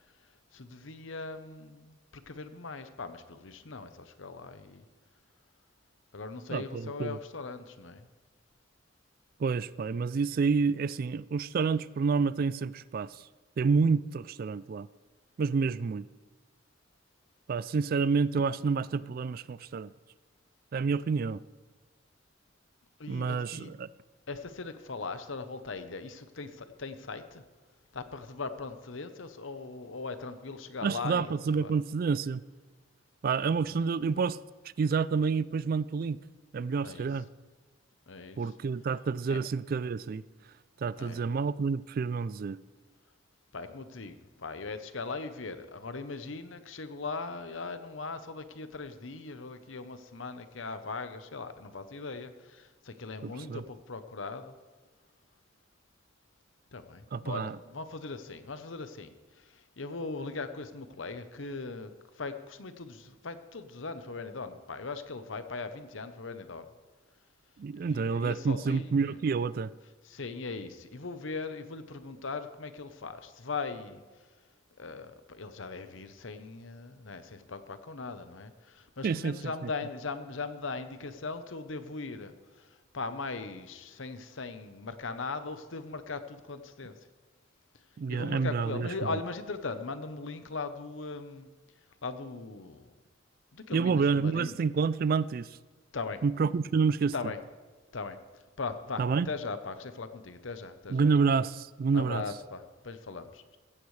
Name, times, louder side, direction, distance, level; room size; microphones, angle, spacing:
voice 1, 0.5-4.8 6.1-8.1 23.0-23.7 24.3-27.4 27.9-31.3 31.6-31.7 33.7-33.9 36.8-37.1 38.1-38.5 39.3-39.5 41.0-41.2 43.5-54.5 56.7-66.7 67.8-69.2 70.0-74.0 74.8-87.1 88.1-91.5 92.0-92.9 93.5-94.6 95.9-96.2 97.1-97.4 97.9-98.2 98.6-101.1 101.9-103.6, left 4 dB, 70° left, 0.9 m, -39 dB
voice 2, 6.5-7.2 9.4-13.1 13.6-14.9 15.4-16.1 17.5-19.9 20.7-21.4 23.1-23.9 30.8-32.4 33.2-34.4 34.8-36.2 36.5-37.2 38.4-40.2 40.8-42.6 53.2-53.6 57.1-57.6 67.6-69.7 79.0-79.4 88.0-88.9 93.7-95.5 96.2-97.1 99.0-99.3 100.9-102.2, right 5 dB, 45° right, 0.3 m, -28 dB
15.5 x 15.5 x 3.3 m
head